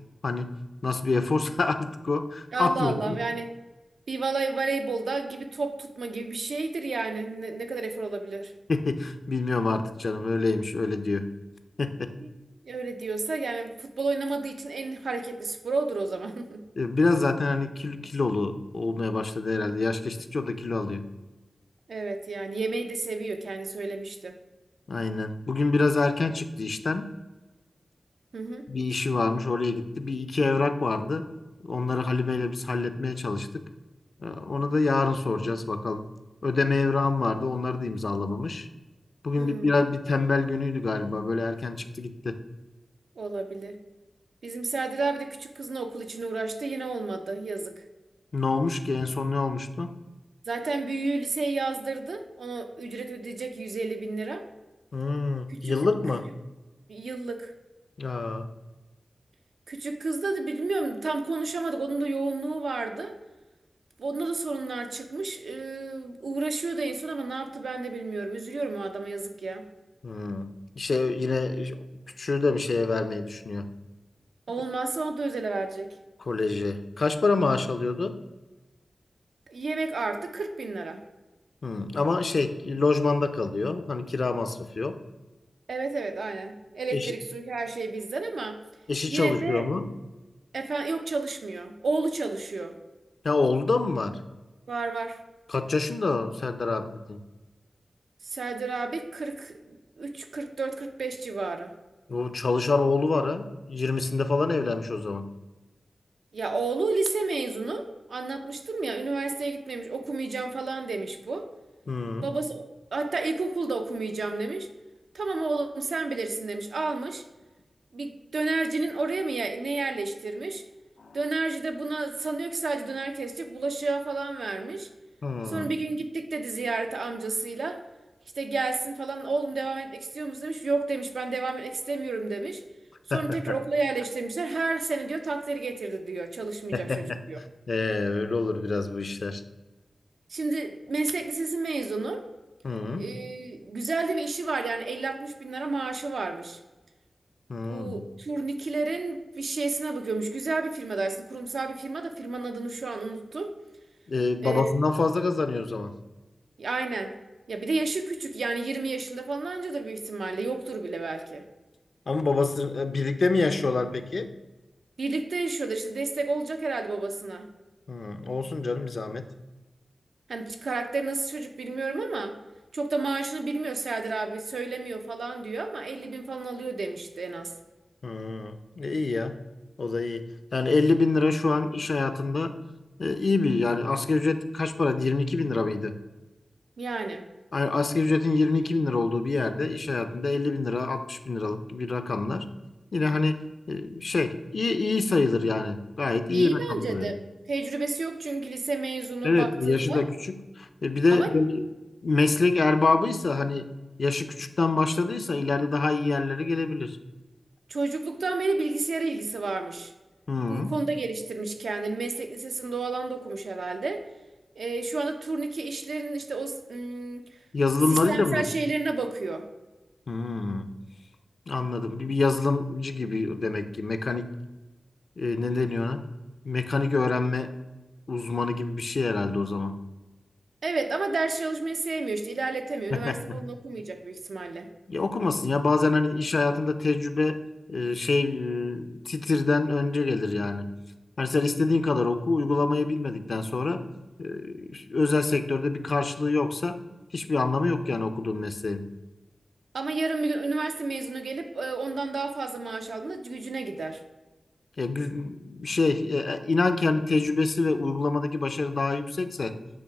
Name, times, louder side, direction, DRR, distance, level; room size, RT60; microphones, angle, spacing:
voice 1, 0.2-0.6 0.8-3.2 8.7-11.4 11.8-12.2 16.8-21.1 24.9-27.1 28.7-31.3 31.6-33.6 34.2-36.0 36.4-38.7 39.2-42.4 48.3-49.9 54.9-56.3 58.0-58.5 70.0-71.8 72.2-73.7 76.2-78.2 81.6-85.0 86.9-87.1 88.9-89.9 93.2-94.2 95.5-97.2 102.1-105.3 111.9-112.3 121.0-121.2 125.2-125.7 133.1-133.6 136.7-137.2 137.7-139.4 142.6-143.1 147.5-148.0 154.1-156.0 162.1-164.3 167.9-169.3 178.0-179.4 179.8-182.6 183.0-186.0 187.5-192.5 192.9-193.4 193.7-197.1 199.2-201.6 202.0-203.7 204.0-207.0 210.3-210.7 217.5-218.5 220.1-220.7 221.5-224.4 225.2-226.0 226.4-227.5 228.1-229.8 232.9-233.4 234.9-237.4 237.7-240.7 241.2-243.9 244.2-246.8 247.1-248.9 254.8-259.6, left 3 dB, 65° left, 9 dB, 0.6 m, -26 dB
voice 2, 2.5-3.5 4.1-8.5 12.2-12.3 12.6-16.6 21.9-24.4 28.3-28.6 39.4-39.8 43.2-43.8 44.4-47.8 50.5-54.5 55.5-55.7 56.9-57.5 59.7-63.2 64.0-69.6 74.5-75.9 79.5-81.0 85.7-88.6 89.1-89.7 90.5-92.8 94.7-95.2 98.2-101.7 106.3-111.5 112.2-114.7 115.1-117.2 117.9-120.6 121.1-124.9 125.5-127.8 128.4-132.6 133.1-137.4 140.3-142.3 142.9-146.6 147.7-153.5 154.4-154.7 156.6-157.2 157.5-161.5 165.0-167.5 170.3-172.4 172.7-177.5 186.8-187.3 196.3-197.2 197.5-200.0 201.1-201.3 207.7-209.9 210.5-214.0 214.6-217.2 217.9-219.5 230.6-234.7 249.7-254.0, right 3 dB, 90° right, 6 dB, 0.7 m, -31 dB
8.6 x 3.4 x 5.9 m, 1.1 s
wide cardioid pair, 85°, 0 cm